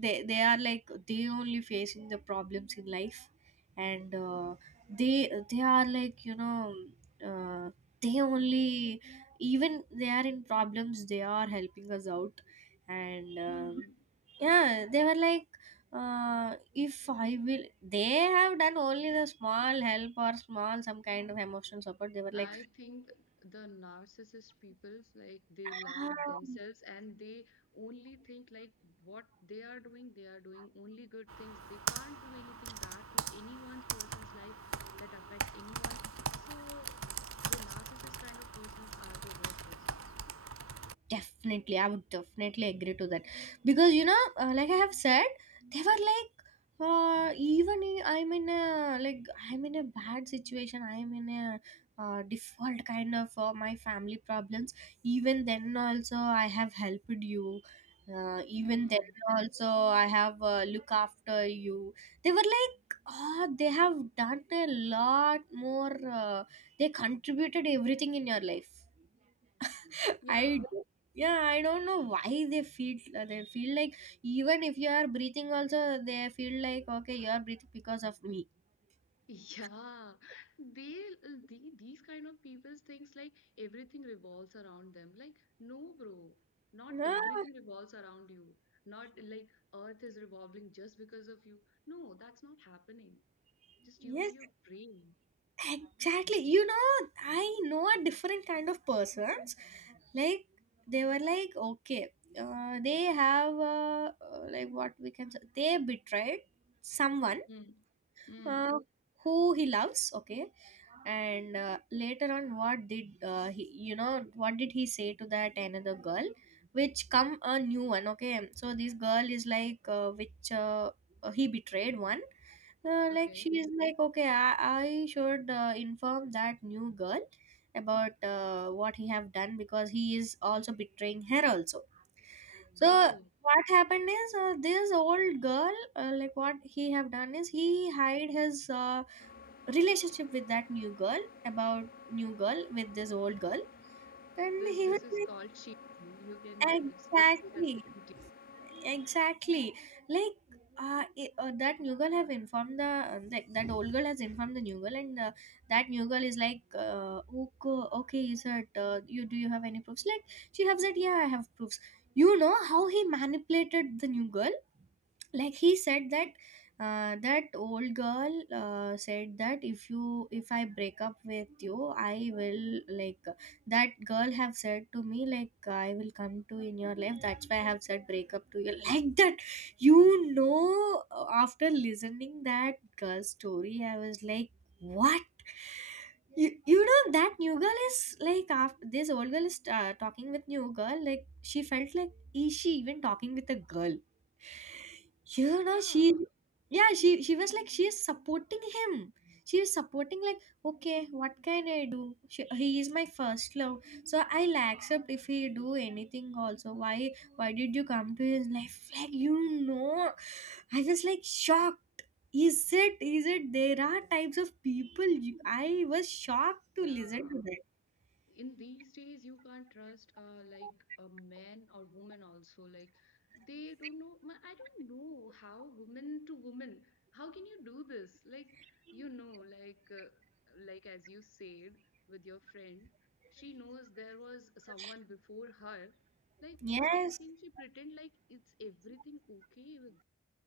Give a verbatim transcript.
they they are like they only facing the problems in life, and uh, they they are like, you know, uh, they only, even they are in problems, they are helping us out. And um, yeah, they were like, uh, if I will, they have done only the small help or small some kind of emotional support. They were like, I think the narcissist peoples, like they love "Ah, themselves and they only think like what they are doing, they are doing only good things. They can't do anything bad to anyone's person's life that affects anyone. So the narcissist kind of persons are the worst persons. definitely, I would definitely agree to that. Because, you know, uh, like I have said, they were like, uh, even i- I'm in a, like, I'm in a bad situation, I'm in a uh, default kind of uh, my family problems. Even then also I have helped you. Uh, even then Hmm. also I have uh, look after you. They were like, oh, they have done a lot more. Uh, they contributed everything in your life. I Yeah. don't- yeah, I don't know why they feel they feel like, even if you are breathing also, they feel like, okay, you are breathing because of me. Yeah, they, they these kind of people thinks like everything revolves around them. Like, no, bro, not No. everything revolves around you. Not like Earth is revolving just because of you. No, that's not happening. Just use Yes, your brain. exactly. You know, I know a different kind of persons. Like, they were like, okay, uh, they have uh, uh, like, what we can say, they betrayed someone Hmm. Hmm. uh, who he loves. Okay, and uh, later on, what did uh, he, you know, what did he say to that another girl, which come a new one. Okay, so this girl is like, uh, which uh, uh, he betrayed one. Uh, like, she Okay. is like, okay, i, I should uh, inform that new girl about uh, what he have done, because he is also betraying her also. So Oh. what happened is, uh, this old girl, uh, like, what he have done is, he hide his uh, relationship with that new girl, about new girl with this old girl. And This he was this is like, called cheating. You can express it as exactly, cheating. exactly, like, uh, i- uh, that new girl have informed the, uh, that, that old girl has informed the new girl. And uh, that new girl is like, uh, okay, okay, is it uh, you, do you have any proofs? Like, she have said, yeah, I have proofs. You know how he manipulated the new girl? Like, he said that, uh, that old girl uh, said that, if you, if I break up with you, I will, like, that girl have said to me, like, I will come to in your life, that's why I have said break up to you, like that. You know, after listening that girl's story, I was like, what? you, you know, that new girl is like, after this old girl is uh, talking with new girl, like, she felt like, is she even talking with a girl? You know, she, Yeah. yeah, she she was like, she is supporting him. She is supporting, like, okay, what can I do? She, he is my first love, so I'll accept if he do anything also. Why why did you come to his life? Like, you know, I was like shocked. Is it is it there are types of people? You, I was shocked to listen Yeah. to that. In these days you can't trust uh, like a man or woman also, like they don't know. ma- I don't know how woman to woman, how can you do this, like, you know, like uh, like as you said with your friend, she knows there was someone before her, like how Yes. can she pretend like it's everything okay with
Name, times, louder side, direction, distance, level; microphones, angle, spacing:
voice 1, 0.0-3.3 3.8-6.9 7.2-7.7 8.0-13.8 14.3-22.5 25.7-26.6 41.1-46.3 46.8-57.8 58.1-62.8 63.1-68.6 69.6-70.8 71.2-77.6 77.8-78.4 86.9-87.4 94.0-94.3 95.6-100.4 100.9-102.1 102.3-106.4 106.9-107.5 108.2-108.8 109.2-116.3 116.7-120.9 121.2-127.3 127.7-131.9 132.2-133.2 133.4-139.3 139.7-143.7 144.4-145.3 146.6-147.8 148.7-150.3 150.8-164.6 165.3-184.5 184.8-194.0 194.4-195.0 195.3-196.3 196.7-199.1 199.5-211.8 212.3-217.6 220.6-220.7 234.8-234.9 236.6-237.2, right 6 dB, 35° right, 0.4 m, -32 dB
voice 2, 13.5-14.0 22.3-36.0 36.4-37.0 37.4-40.1 58.5-59.1 70.2-70.7 79.3-86.4 86.7-88.6 88.9-93.2 93.8-95.1 107.5-107.8 108.3-108.8 123.1-123.5 132.8-133.3 144.6-147.7 147.9-148.1 195.7-196.2 216.8-217.5 218.3-230.2 230.5-231.8 232.1-232.9 233.3-236.0 236.4-240.0, left 3 dB, 65° left, 1.9 m, -50 dB
Computer keyboard, 31.3-40.9, right 6 dB, 75° right, 2.5 m, -41 dB
sound 1, 139.2-149.2, left 5 dB, 45° left, 1.2 m, -53 dB
head